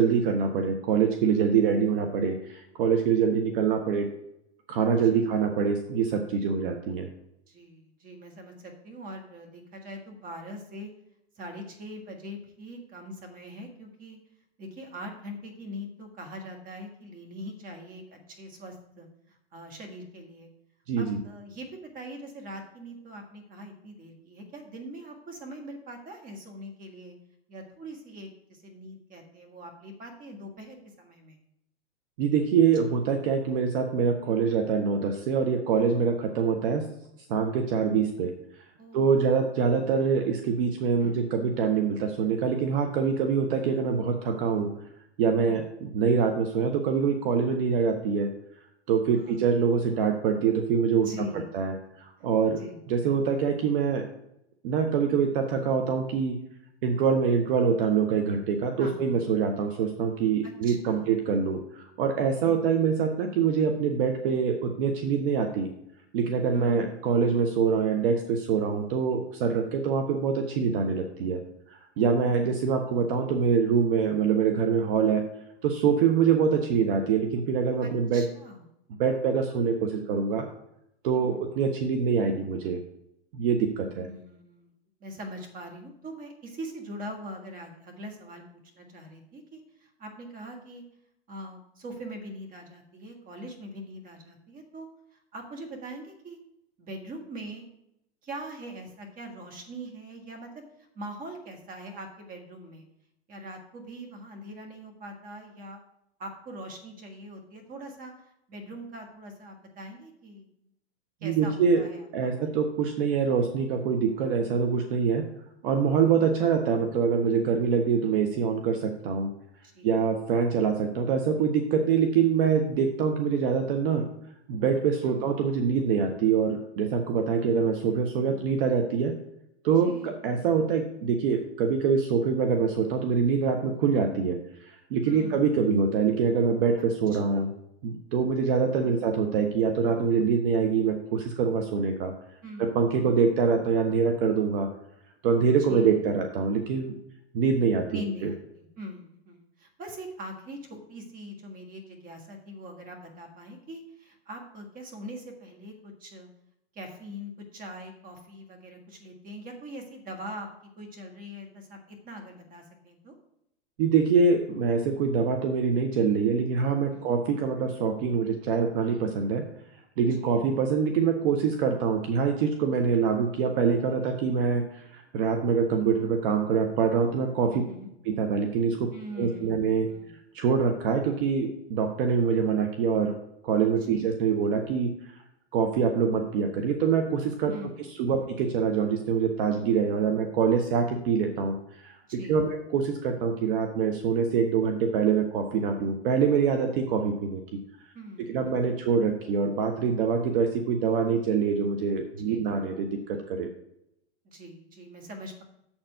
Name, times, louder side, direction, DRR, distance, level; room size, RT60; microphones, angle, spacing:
voice 1, 0.0-4.1 4.7-7.1 20.9-21.2 32.2-36.8 37.3-38.3 38.9-44.7 45.2-48.3 48.9-51.3 51.5-52.6 52.9-54.1 54.6-56.4 56.8-65.7 66.1-71.4 71.7-75.2 75.6-78.2 79.0-80.4 81.0-82.8 83.3-84.1 111.2-111.8 112.1-115.3 115.6-119.3 119.8-124.1 124.5-129.1 129.6-137.5 137.8-142.1 142.6-144.7 145.2-146.9 147.3-148.3 163.8-169.5 170.0-177.6 178.1-178.9 179.2-179.9 180.3-183.1 183.4-185.2 185.5-187.5 188.0-197.6 198.3-203.5, right 6 dB, 55° right, 5 dB, 0.9 m, -25 dB
voice 2, 1.2-1.6 5.0-5.3 7.5-10.9 11.4-14.2 14.6-20.5 21.0-27.2 27.5-31.4 38.8-39.3 41.0-41.3 45.4-45.7 49.1-49.4 49.9-50.1 51.0-51.5 52.6-52.8 58.8-59.3 60.4-61.1 62.4-62.8 66.5-66.9 72.0-72.4 77.8-78.7 81.1-81.5 84.0-84.7 85.0-90.8 91.3-96.4 96.8-97.7 98.2-102.8 103.3-105.8 106.2-110.5 111.2-112.5 116.0-116.3 119.8-120.1 125.0-125.3 128.1-128.7 129.8-130.2 135.0-135.8 137.1-137.5 138.8-139.2 142.4-143.6 145.6-146.0 147.9-156.3 156.7-160.5 160.8-163.1 166.9-167.2 170.2-170.4 177.5-177.9 178.9-180.2 183.9-184.1 187.5-187.9 188.2-188.3 192.1-192.5 197.9-199.0 202.2-202.6 204.2-205.4, equal, 25° right, 3 dB, 1.7 m, -42 dB
7.3 x 4.5 x 6.5 m, 0.79 s
hypercardioid pair, 110°, 33 cm